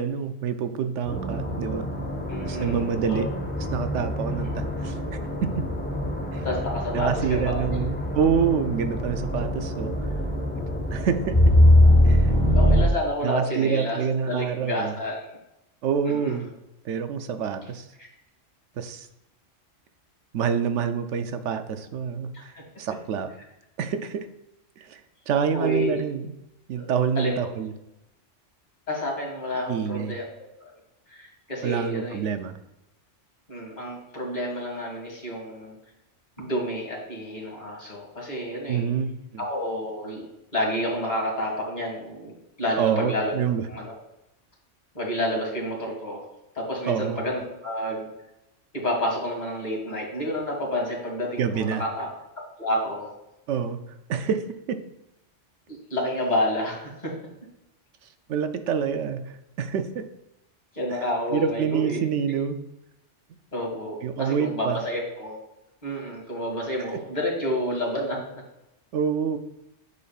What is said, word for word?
Ano, may pupuntahan ka, 'di ba? Tas nagmamadali, tas nakatapa ka ng ta Tas nakasapatos ka Nakasira pa. ng oo, ganda pa ng sapatos mo. Okey lang sana kung Nakasira nakatsinelas, talaga ng araw, eh. naliligpitan. Oo, Mm. pero kung sapatos, tas mahal na mahal mo pa yung sapatos mo, saklap. Tsaka yung ano na Ako'y rin, yung tahol ng alin? tahol. Ah, sa'kin wala akong Ingay. problema doon. Kasi Wala ano, kang eh problema? hmm, ang problema lang namin is yung dumi at ihi nung aso. Kasi ano, eh, Hmm. ako lagi akong nakakatapak niyan, lalo na 'pag Oo, lalabas ganun ba? yung ano, 'pag ilalabas ko yung motor ko. Tapos minsan 'pag Oo. ano, 'pag ipapasok ko naman ng late night, hindi ko lang napapansin pagdating Gabi ko na. nakatapak ako. Oo. Laking abala. Malaki talaga. Kaya Hirap nakakaumay ko, linisin, eh, eh. 'no? Opo, Yung kasi amoy kung pa. babasahin mo mm, kung babasahin mo, diretso laban na. Oo.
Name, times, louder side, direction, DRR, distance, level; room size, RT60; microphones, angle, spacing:
voice 1, 0.0-1.9 2.4-3.3 3.7-5.0 5.4-5.7 6.3-6.4 6.9-10.1 10.5-10.6 10.9-11.4 12.0-12.3 13.2-14.9 15.8-16.5 16.8-17.8 18.8-19.1 20.3-22.5 22.8-23.3 23.8-24.3 24.8-26.3 26.7-27.7 29.7-30.2 31.6-32.6 38.7-39.4 42.8-43.6 46.9-47.2 51.4-51.8 53.5-53.8 54.1-54.8 58.3-60.0 61.3-62.6 64.0-64.8 68.9-69.4, right 7 dB, 80° right, 8 dB, 0.9 m, -27 dB
sound 1, 1.1-12.9, left 1 dB, 10° left, 0.7 m, -23 dB
voice 2, 2.3-3.2 6.4-7.6 12.5-14.0 14.3-15.3 16.0-16.4 22.3-22.4 25.5-26.0 26.8-26.9 27.2-27.3 28.9-30.7 31.1-32.2 33.5-35.7 36.4-38.9 39.4-40.3 40.5-43.3 43.7-44.0 44.9-46.3 46.6-48.1 48.7-52.1 52.6-53.1 55.7-57.1 60.7-62.0 63.5-65.4 65.8-68.2, left 1 dB, 35° left, -2 dB, 2.0 m, -29 dB
8.3 x 5.4 x 2.3 m, 0.89 s
omnidirectional pair, 1.2 m